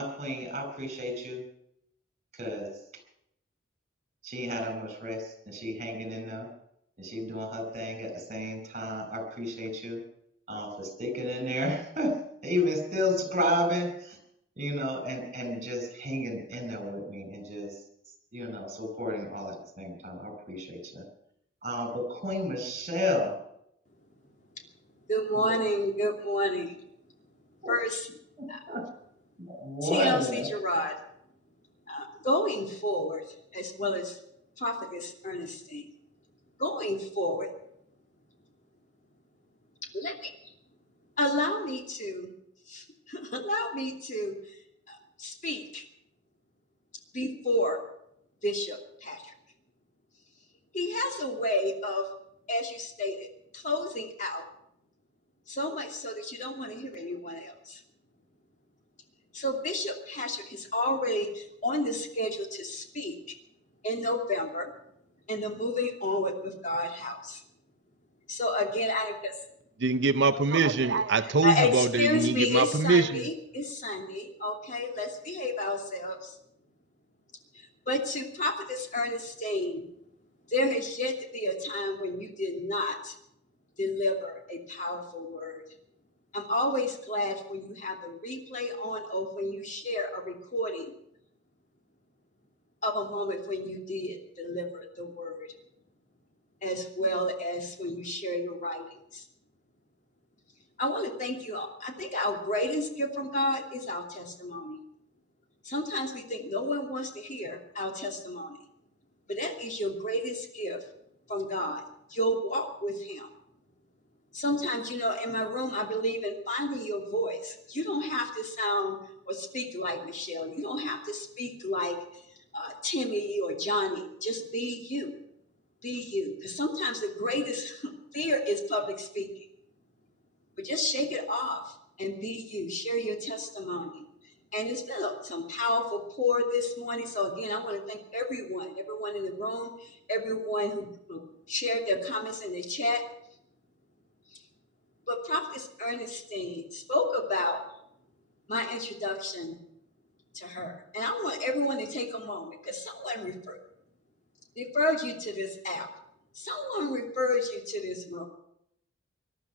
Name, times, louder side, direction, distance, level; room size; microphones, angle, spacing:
voice 1, 0.0-1.4 2.3-2.7 4.2-6.5 7.0-10.0 10.5-14.2 14.6-17.8 18.3-21.0 21.6-23.3 25.3-25.5 28.4-28.9 29.5-30.5, left 1 dB, 35° right, 5.0 m, -32 dB
voice 2, 25.1-26.7 27.7-28.1 28.5-28.6 29.8-30.9 31.9-34.2 34.6-35.8 36.6-37.5 39.9-40.5 41.2-42.3 42.7-44.3 44.9-45.8 47.1-47.8 48.4-49.3 50.7-52.1 52.5-53.3 53.5-54.4 55.5-57.8 59.3-63.1 63.8-64.7 65.3-67.4 68.3-69.3 71.4-76.3 77.5-79.8 80.5-83.1 83.8-85.6 86.3-90.9 92.8-95.5 96.6-98.9 99.1-99.2 100.8-104.8 105.6-108.6 109.3-110.8 111.3-111.8 112.1-113.3 114.3-118.9 119.3-122.0 122.5-125.1 125.8-129.3 130.6-134.0 134.5-141.2 141.5-143.0 145.1-147.6 148.5-149.5 150.3-153.6 154.6-155.9 156.3-158.3, left 1 dB, 40° left, 2.8 m, -31 dB
voice 3, 69.8-73.3, right 4 dB, 65° right, 0.7 m, -24 dB
19.0 x 12.5 x 5.8 m
head